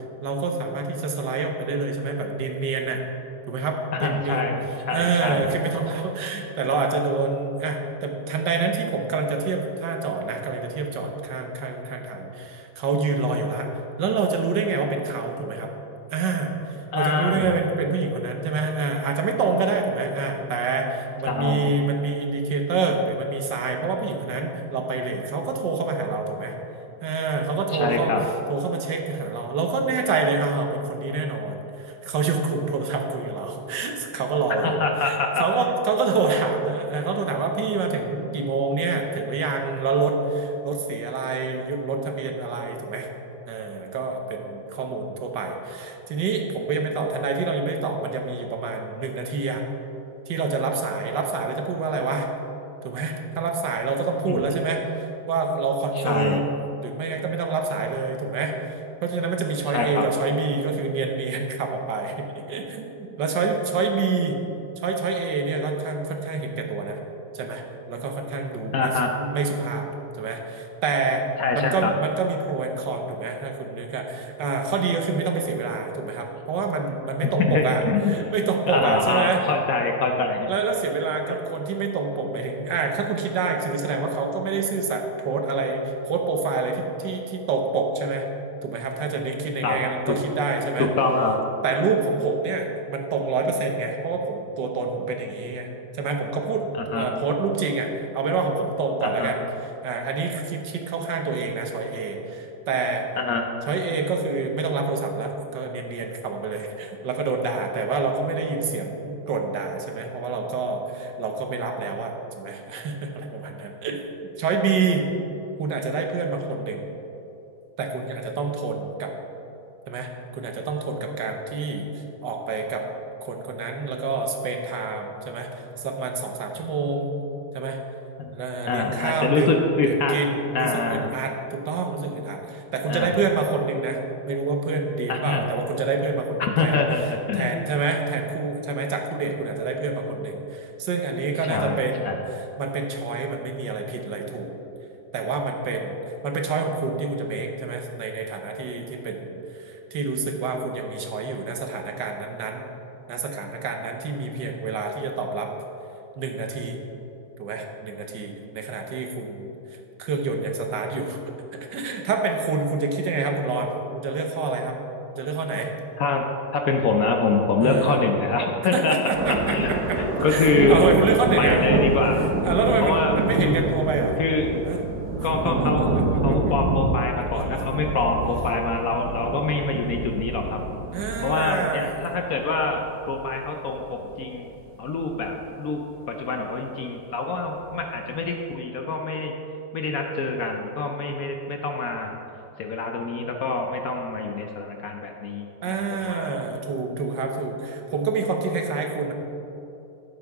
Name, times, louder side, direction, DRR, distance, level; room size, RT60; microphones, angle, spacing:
voice 1, 0.2-3.0 3.5-4.5 4.9-13.7 14.0-15.7 16.1-26.6 27.0-28.1 28.5-43.1 43.5-49.6 50.3-52.3 52.8-58.6 59.0-64.4 64.8-67.0 67.3-67.6 67.9-69.9 70.2-71.2 71.5-77.8 78.1-79.4 80.5-88.3 88.6-90.9 91.6-95.7 96.0-99.4 99.8-103.1 103.7-114.0 114.4-115.1 115.6-116.8 117.8-119.1 119.9-121.9 122.2-122.8 123.2-125.5 125.8-127.1 127.5-127.8 128.3-129.5 129.8-136.8 137.3-142.2 142.6-144.5 145.1-146.0 146.2-149.3 149.6-152.7 153.1-155.5 156.2-156.8 157.4-159.5 160.0-161.2 161.5-164.8 165.1-165.7 167.6-168.0 168.7-170.0 170.3-171.6 172.4-174.2 174.6-174.8 175.6-175.7 176.3-176.4 177.3-177.6 180.9-182.1 195.6-199.1, right 4 dB, 85° right, 4 dB, 1.5 m, -27 dB
voice 2, 3.9-4.6 4.8-5.5 16.9-17.5 21.3-21.7 27.7-28.2 34.6-35.7 54.3-54.5 56.0-56.4 59.7-60.1 68.7-69.1 71.4-71.9 77.2-78.3 78.7-80.5 89.6-89.8 90.1-90.2 90.8-91.4 96.8-97.1 99.0-99.3 103.2-103.4 128.2-128.3 128.7-130.2 130.5-131.1 132.9-133.2 135.1-135.4 136.4-137.5 141.4-142.2 166.0-166.2 166.5-169.0 169.5-170.8 171.4-172.2 172.8-173.2 173.4-173.6 174.2-174.5 175.2-176.0 176.2-180.6 181.2-182.8 183.1-184.5 184.8-185.8 186.1-189.3 189.7-192.1 192.6-196.3, left 4 dB, 65° left, 3 dB, 1.0 m, -25 dB
sound 1, 169.1-183.3 183.8-184.1 185.0-185.2 186.0-186.1 187.6-187.7, right 2 dB, 65° right, 1.4 m, -26 dB
11.5 x 7.8 x 3.5 m, 2.9 s
omnidirectional pair, 1.9 m